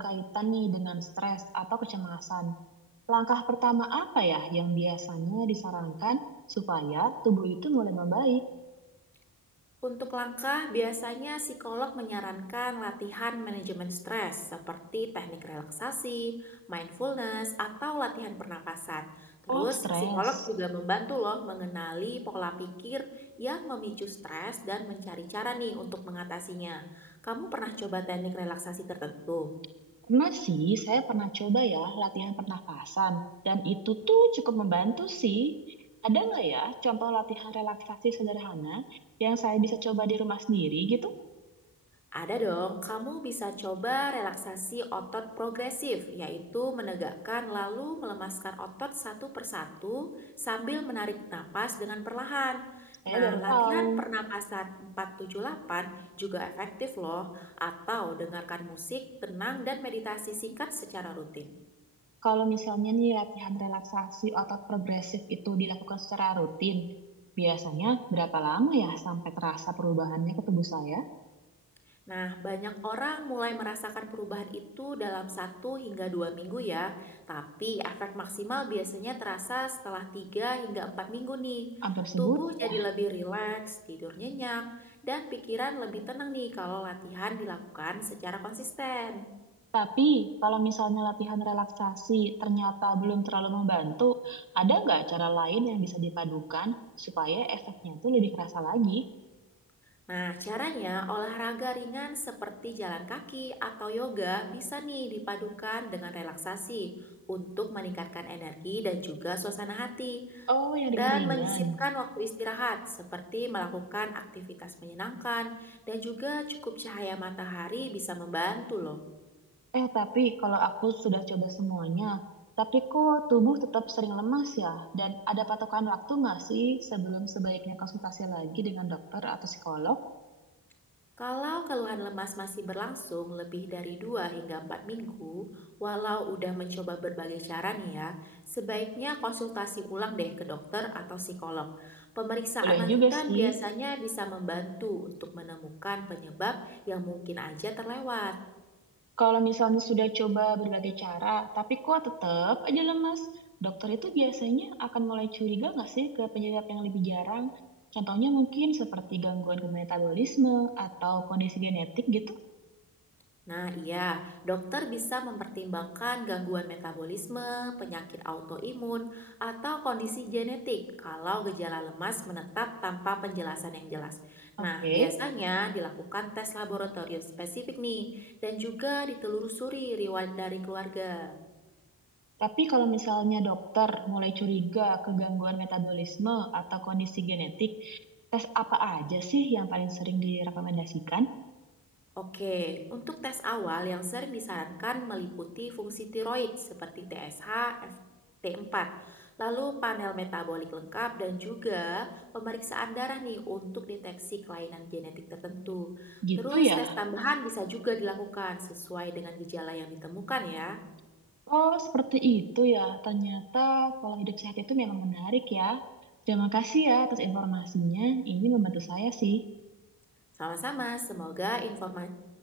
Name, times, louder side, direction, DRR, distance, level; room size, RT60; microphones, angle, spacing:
voice 1, 0.0-2.5 3.1-6.2 6.7-8.4 19.5-20.5 30.1-35.5 36.0-41.1 53.1-54.0 62.2-66.8 67.4-71.1 81.8-82.9 89.7-99.0 110.5-111.8 119.7-122.2 122.6-130.0 142.6-143.5 149.2-153.3 153.6-157.5 157.9-162.2 174.6-175.1 182.4-188.0 188.3-191.3 206.2-207.0 211.5-215.8 216.3-219.4, right 5 dB, 50° right, 9 dB, 1.1 m, -28 dB
voice 2, 9.8-19.8 20.1-29.5 42.1-61.5 72.1-81.7 82.2-89.3 100.1-110.5 110.9-119.0 131.2-148.3 163.5-181.4 192.2-196.7 196.9-197.9 198.4-210.8 220.4-222.1, equal, 5° left, 8 dB, 3.3 m, -35 dB
28.5 x 17.5 x 9.6 m, 1.2 s
wide cardioid pair, 130°, 38 cm